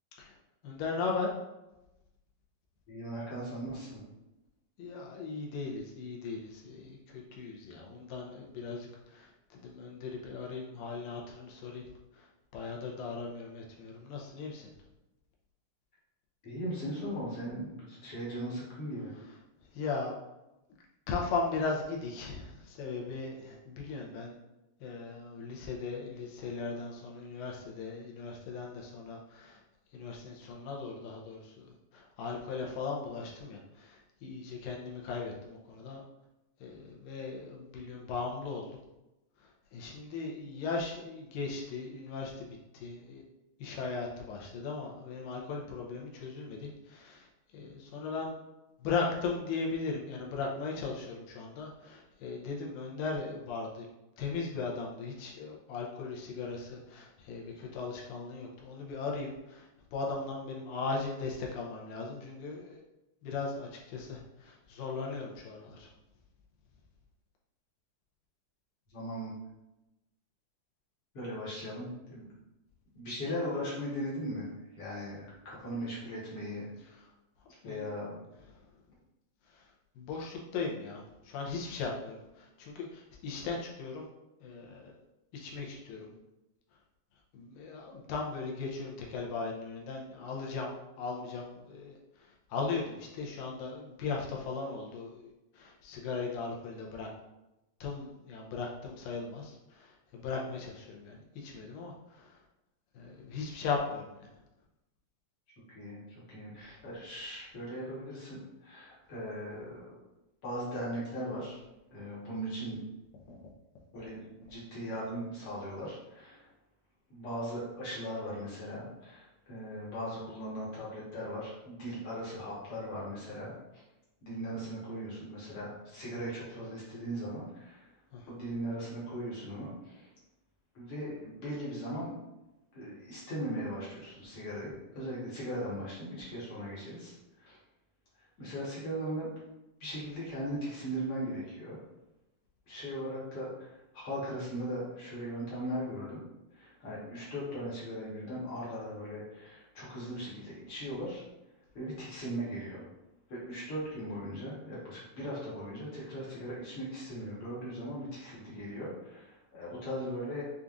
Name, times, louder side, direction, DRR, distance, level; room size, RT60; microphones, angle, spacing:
voice 1, 0.6-1.3 4.8-11.9 12.1-14.7 19.1-20.1 21.1-24.4 24.8-29.6 29.9-36.0 36.6-38.8 39.4-43.2 43.6-48.3 48.8-53.9 54.2-62.8 63.2-65.9 76.8-77.1 77.6-77.8 78.5-78.7 79.4-84.1 84.4-85.0 85.3-86.2 87.3-97.1 97.8-102.4 102.9-104.4 113.2-113.4 128.1-128.3, left 4 dB, 80° left, -1 dB, 2.2 m, -38 dB
voice 2, 2.9-4.0 16.4-19.1 68.9-69.3 71.1-72.3 72.9-74.5 74.7-76.7 77.5-78.2 105.7-106.0 106.3-110.0 110.4-111.6 111.9-112.8 113.3-113.4 113.9-116.5 117.1-123.8 124.2-127.8 128.3-130.1 130.7-132.1 132.7-137.6 138.4-139.3 139.8-141.8 142.7-146.2 146.5-151.2 151.7-152.8 153.3-160.4, equal, 60° left, -7 dB, 1.5 m, -38 dB
6.9 x 2.5 x 2.4 m, 0.95 s
omnidirectional pair, 4.2 m